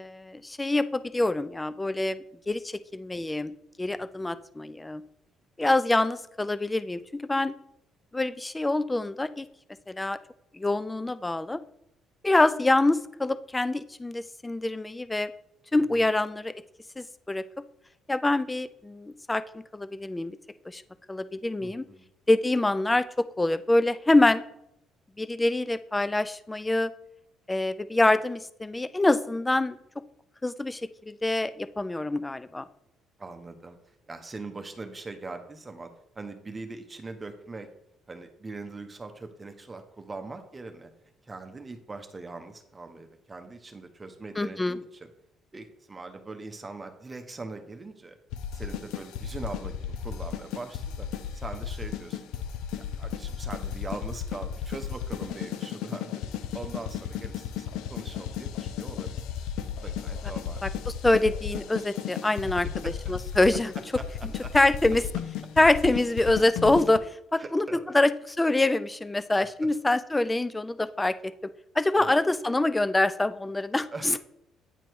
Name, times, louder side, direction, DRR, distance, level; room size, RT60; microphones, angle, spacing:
voice 1, 0.0-3.5 3.8-5.0 5.6-7.5 8.1-9.5 9.9-10.2 10.5-11.6 12.2-15.3 15.7-16.5 17.0-17.4 18.1-20.4 20.7-20.8 21.1-21.8 22.3-24.4 25.2-26.9 27.5-29.8 30.4-30.8 31.1-32.7 44.4-44.8 60.6-60.7 61.0-63.7 64.5-65.0 65.6-71.1 71.8-74.2, left 2 dB, 15° left, 14 dB, 0.3 m, -25 dB
voice 2, 21.6-22.1 33.2-35.9 36.1-37.7 38.1-40.9 41.2-45.1 45.5-48.2 48.5-51.1 51.3-52.2 52.9-56.2 56.5-59.1 59.8-60.8 62.4-62.5 62.8-63.1 63.9-64.0 64.4-64.5 67.4-67.9 69.6-69.7 72.0-72.2 73.9-74.2, right 3 dB, 20° right, 6 dB, 0.8 m, -41 dB
sound 1, 48.3-67.0, left 8 dB, 85° left, 0.5 m, -34 dB
9.1 x 3.1 x 4.5 m, 0.80 s
cardioid pair, 105°, 0 cm